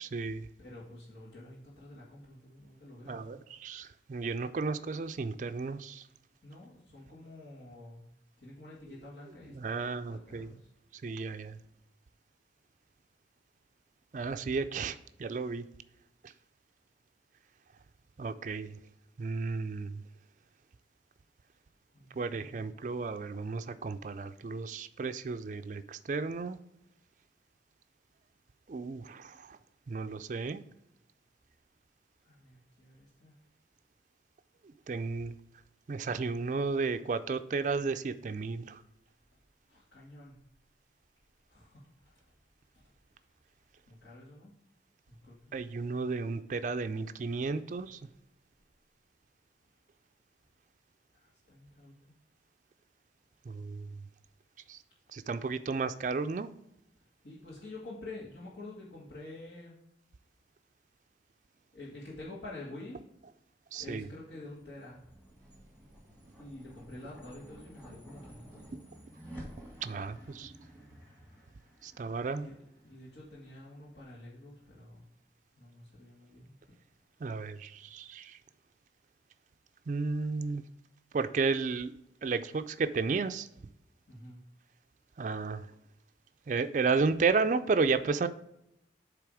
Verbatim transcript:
Sí. Pero pues lo, yo lo aviento atrás de la compu, nunca lo A veo. ver. Yo no conozco esos internos. No, son como. Tienen como una etiqueta blanca y están Ah, ok. marcados. Sí, ya, ya. Ah, sí, aquí. Ya lo vi. Ok. Mm, por ejemplo, a ver, vamos a comparar los precios del externo. Uf, no lo sé. A ver, quiero esta. Ten- me salió uno de cuatro teras de siete mil. Ah, cañón. ¿Muy caro eso, no? No creo que- Hay uno de un tera de mil quinientos. Está bien caro. Mm, sí está un poquito más caros, ¿no? Y pues que yo compré, yo me acuerdo que compré. El, el que tengo para el Wii es Sí. creo que de un tera. Y le compré el adaptador y todo eso y me salió como en quinientos. Ah, pues está Y, barato. y de hecho tenía uno para el Xbox, pero no, no servía muy bien. A ver. Mm, porque el, el Xbox que tenías, Ujú. ah, e- era de un tera, ¿no? Pero ya pesa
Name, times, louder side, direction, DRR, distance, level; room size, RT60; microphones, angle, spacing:
voice 1, 0.0-0.5 3.1-6.0 9.5-10.5 10.9-11.6 14.1-15.6 18.2-18.8 19.2-20.0 22.1-26.6 28.7-29.6 29.9-30.6 34.6-35.4 35.9-38.8 45.5-48.0 53.5-53.9 54.7-54.8 55.1-56.5 63.7-64.1 69.8-70.5 71.8-72.5 77.2-78.4 79.9-80.6 81.1-81.9 82.2-83.5 85.2-85.7 86.5-88.3, right 4 dB, 45° right, 10 dB, 0.4 m, -33 dB
voice 2, 0.6-3.6 6.4-8.0 8.4-10.7 14.7-14.8 21.9-22.6 32.2-33.3 39.7-40.4 41.5-42.2 42.7-42.8 43.9-44.5 45.1-45.6 51.1-52.1 57.2-59.8 61.7-63.0 63.8-65.0 66.4-68.9 72.3-72.6 72.8-75.0 75.6-76.6 84.1-84.4, left 2 dB, 75° left, -10 dB, 2.2 m, -48 dB
sound 1, 64.4-74.8, equal, 10° left, 1.6 m, -53 dB
8.3 x 3.4 x 4.7 m, 0.81 s
head